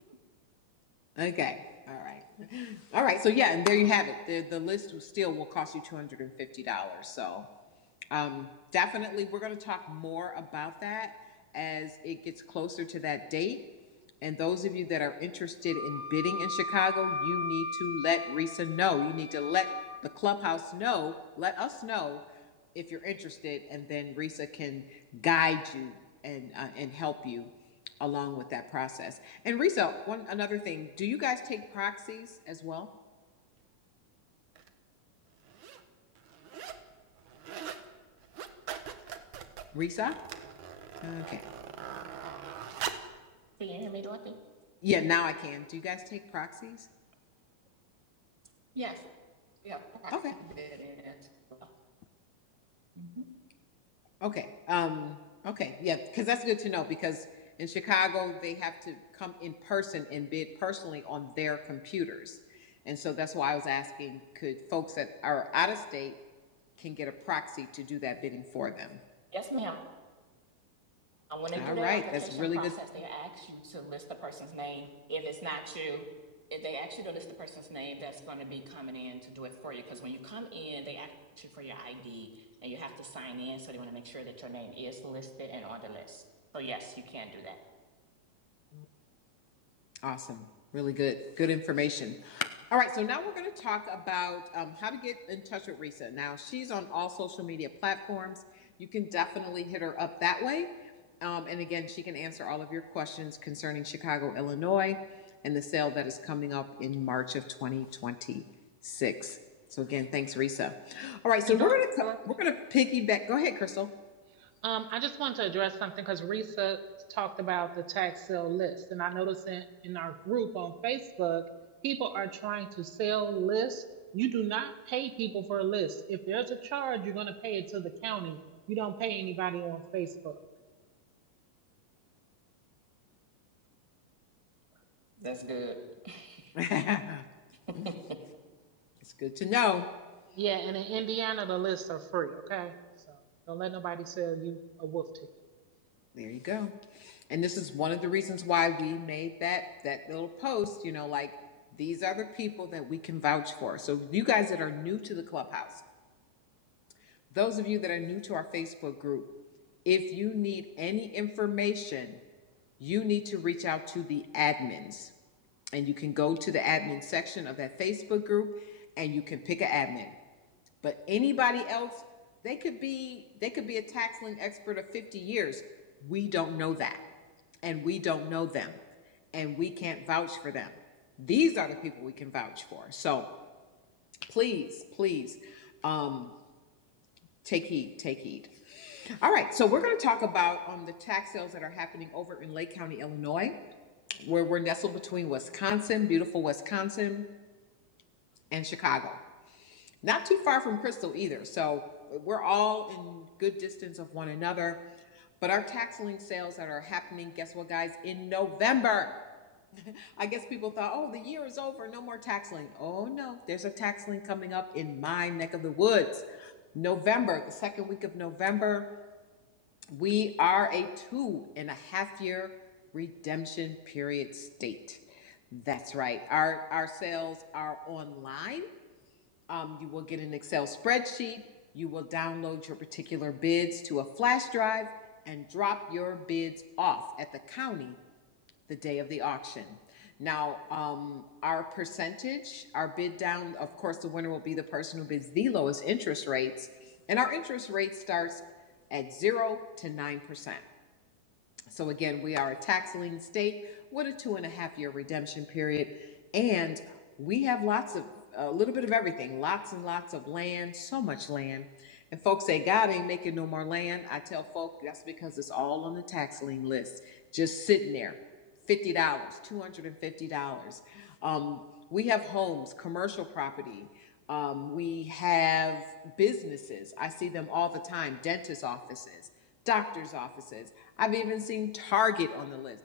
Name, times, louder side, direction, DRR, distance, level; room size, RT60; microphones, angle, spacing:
voice 1, 1.2-1.6 1.9-7.5 8.1-11.1 11.5-13.6 14.2-19.7 20.0-22.2 22.8-26.0 26.2-27.5 28.0-32.9 39.7-40.2 41.0-41.4 44.8-46.9 50.1-50.3 54.2-55.2 55.4-57.2 57.6-62.4 62.9-66.1 66.8-69.0 71.6-72.7 88.7-88.9 90.0-90.5 90.7-98.4 98.8-100.7 101.2-105.0 105.4-108.4 108.8-109.4 109.7-113.9 136.6-137.2 137.8-137.9 139.2-139.9 146.2-151.3 151.8-155.7 157.4-159.2 159.9-162.2 162.8-165.1 165.7-170.1 170.8-171.9 172.4-175.6 176.0-177.0 177.6-178.8 179.3-180.7 181.2-183.3 184.3-186.3 187.5-193.5 194.1-197.3 198.5-199.2 199.6-201.8 202.1-204.8 205.1-209.1 209.7-218.9 219.9-222.5 222.9-228.7 229.5-231.4 231.8-234.9 235.3-238.0 238.7-246.7 247.1-248.4 248.9-250.6 251.7-256.8 257.2-268.2 268.7-271.6 271.9-275.8 276.2-279.2 279.7-282.8, left 9 dB, 70° left, 12 dB, 1.9 m, -32 dB
Wind instrument woodwind instrument, 15.7-19.9, left 2 dB, 55° left, 3.6 m, -36 dB
sound 1, 34.6-34.7 35.4-35.8 36.2-36.9 37.2-37.9 38.2-43.2 43.8-43.9, right 8 dB, 65° right, 2.7 m, -42 dB
voice 2, 43.6-44.4 48.7-49.0 49.6-51.2 51.5-51.7 52.9-53.2 69.3-69.8 71.3-76.0 76.5-86.2 86.5-87.6 135.2-135.8 136.0-136.5 137.7-137.9, right 2 dB, 15° right, 7 dB, 1.4 m, -40 dB
voice 3, 114.6-116.8 117.1-121.5 121.8-123.8 124.1-128.4 128.7-130.4 140.4-142.7 143.1-143.2 143.5-145.1, right 10 dB, 90° right, 13 dB, 3.0 m, -33 dB
30.0 x 16.0 x 9.5 m, 1.4 s
omnidirectional pair, 4.0 m